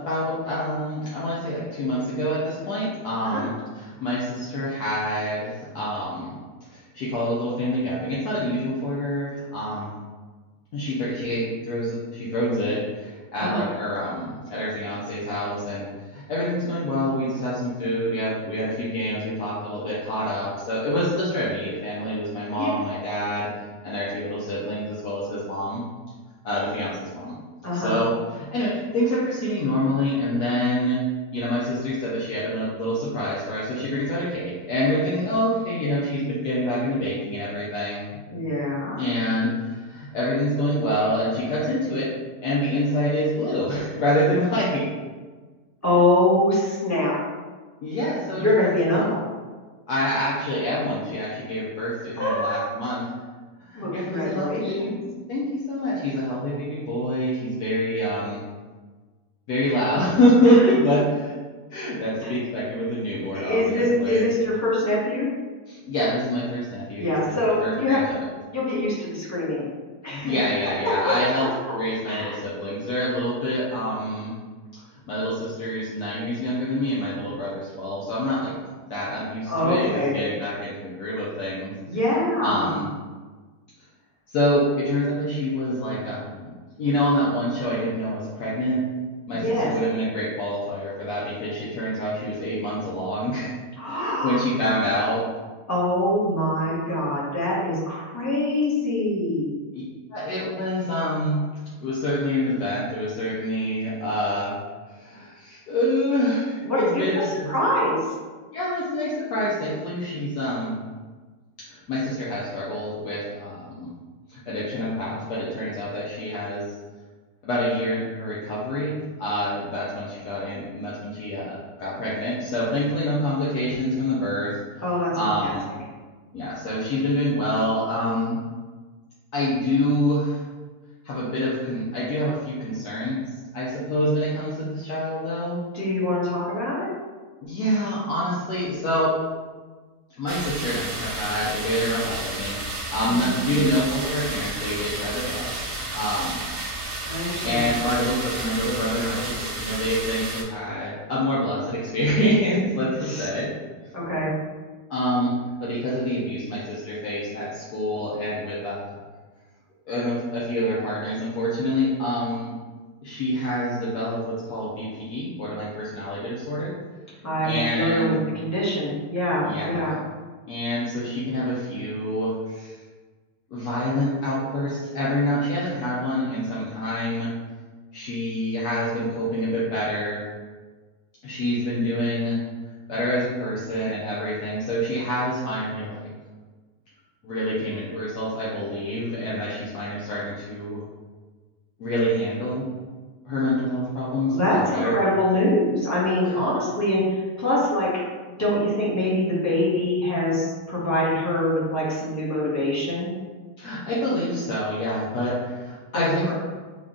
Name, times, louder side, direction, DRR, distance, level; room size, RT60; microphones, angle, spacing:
voice 1, 0.0-6.3 6.7-10.0 10.7-23.5 23.8-25.8 26.4-27.3 27.7-31.0 31.3-38.2 39.0-42.1 42.4-44.8 47.8-49.0 49.9-53.0 53.6-58.4 59.5-61.4 61.7-64.2 65.7-68.2 70.1-71.5 71.7-74.3 74.7-74.8 75.1-78.5 78.8-81.7 82.4-82.8 84.3-88.8 89.3-93.5 93.9-95.2 99.7-99.8 100.1-101.4 101.8-104.5 104.9-107.5 108.5-110.8 111.7-113.9 114.3-116.7 117.4-124.8 125.1-125.6 126.3-128.4 129.3-130.4 131.0-133.2 133.5-135.6 137.4-139.1 140.2-146.4 147.4-153.5 154.9-155.3 155.6-159.0 159.9-162.5 163.0-166.7 167.4-168.2 169.4-170.0 170.5-172.7 173.5-177.3 177.9-180.2 181.2-182.4 182.9-186.1 187.2-190.8 191.8-192.7 193.2-194.9 196.2-196.5 203.6-206.3, equal, 70° left, -7 dB, 1.2 m, -26 dB
voice 2, 27.6-28.0 38.3-39.0 45.8-47.1 48.3-49.2 52.2-52.7 53.7-54.9 62.2-62.3 63.3-65.3 67.0-68.0 68.5-69.6 70.0-70.3 70.8-71.2 72.1-72.4 79.5-80.1 81.9-82.8 89.3-89.7 93.8-94.4 95.7-99.5 106.6-107.0 107.5-108.0 124.8-125.5 135.7-136.9 143.1-143.5 147.0-147.7 153.0-153.3 153.9-154.3 167.2-169.9 194.3-197.9 198.4-203.1 205.9-206.3, left 1 dB, 15° left, -8 dB, 0.7 m, -24 dB
sound 1, 140.3-150.4, right 2 dB, 60° right, 0.8 m, -32 dB
3.8 x 2.4 x 3.6 m, 1.4 s
omnidirectional pair, 1.9 m